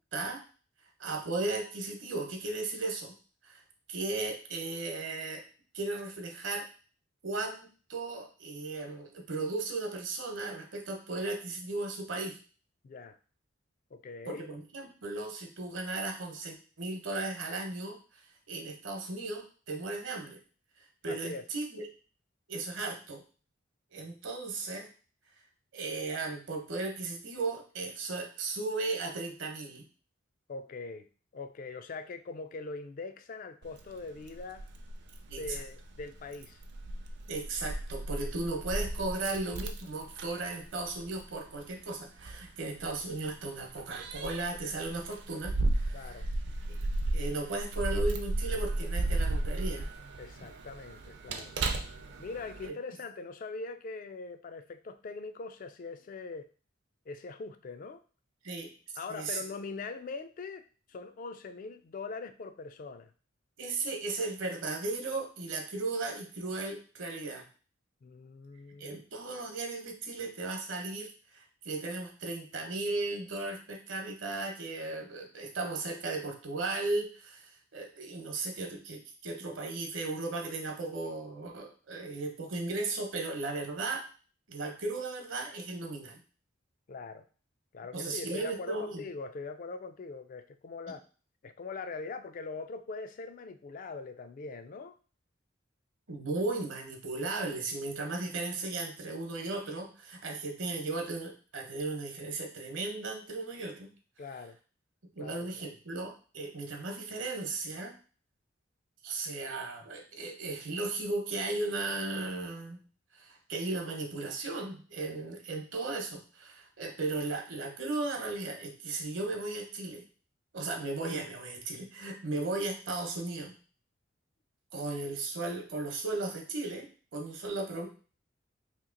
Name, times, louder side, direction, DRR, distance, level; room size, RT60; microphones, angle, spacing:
voice 1, 0.1-0.4 1.0-3.1 3.4-3.6 3.9-5.4 5.7-6.7 7.2-12.4 14.3-18.0 18.5-20.4 21.0-21.9 22.5-23.2 23.9-24.9 25.7-29.8 35.3-35.6 37.3-46.3 46.7-46.8 47.1-49.9 52.7-52.8 58.4-58.7 59.1-59.4 63.6-67.4 68.8-84.0 84.5-86.2 87.9-89.0 96.1-103.9 105.1-107.9 109.0-112.8 113.1-120.0 120.5-123.5 124.7-127.9, right 3 dB, 75° right, 3 dB, 0.8 m, -36 dB
voice 2, 12.8-13.2 13.9-14.4 21.1-21.4 30.5-31.1 31.3-34.6 35.3-36.6 45.9-46.2 50.2-51.5 52.2-56.5 57.1-58.0 59.0-60.6 60.9-63.1 68.0-69.0 86.9-87.2 87.7-91.0 91.4-95.0 104.2-104.6 105.2-105.7, left 4 dB, 45° left, 10 dB, 0.3 m, -42 dB
Keys jangling, 33.6-52.7, right 2 dB, 60° right, 0.4 m, -35 dB
2.9 x 2.8 x 3.8 m, 0.38 s
head